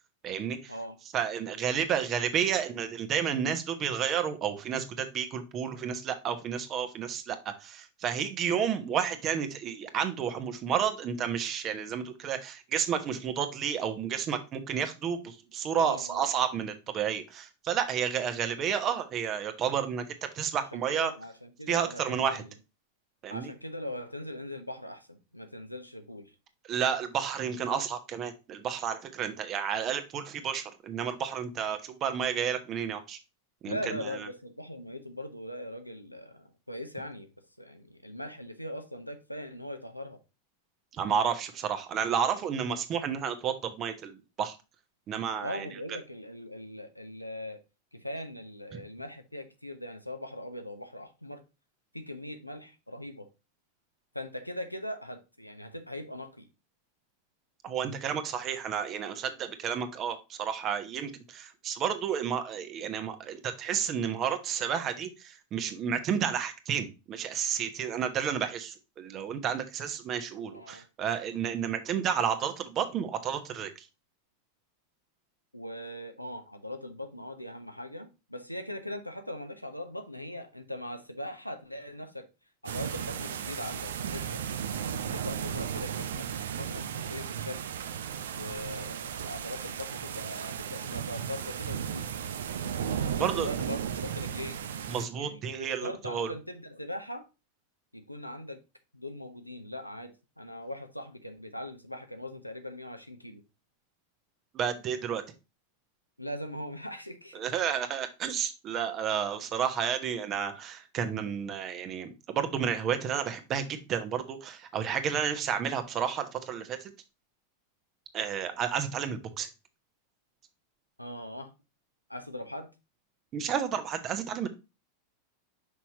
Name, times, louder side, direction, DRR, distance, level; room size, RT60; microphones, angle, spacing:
voice 1, 0.2-0.7 1.1-21.1 21.7-22.4 23.2-23.5 26.7-33.2 33.6-34.2 41.0-44.6 45.1-45.7 48.7-48.8 57.6-73.7 93.2-93.5 94.9-96.3 104.5-105.2 107.3-116.9 118.1-119.5 123.3-124.5, right 8 dB, 30° right, 8 dB, 1.2 m, -31 dB
voice 2, 15.7-16.3 20.7-22.5 23.3-26.3 33.6-37.3 37.6-40.2 45.4-47.6 47.9-51.4 51.9-53.3 54.1-56.5 70.5-70.8 75.5-82.3 82.6-84.4 85.0-87.6 88.3-92.1 92.6-92.7 93.0-94.6 95.2-97.3 97.9-98.6 98.9-103.4 106.2-107.4 121.0-121.5 122.1-122.7, left 1 dB, 90° left, 7 dB, 1.0 m, -40 dB
sound 1, 82.6-95.0, right 8 dB, 60° right, 0.6 m, -35 dB
6.0 x 5.7 x 3.0 m, 0.27 s
figure-of-eight pair, 90°, 0 cm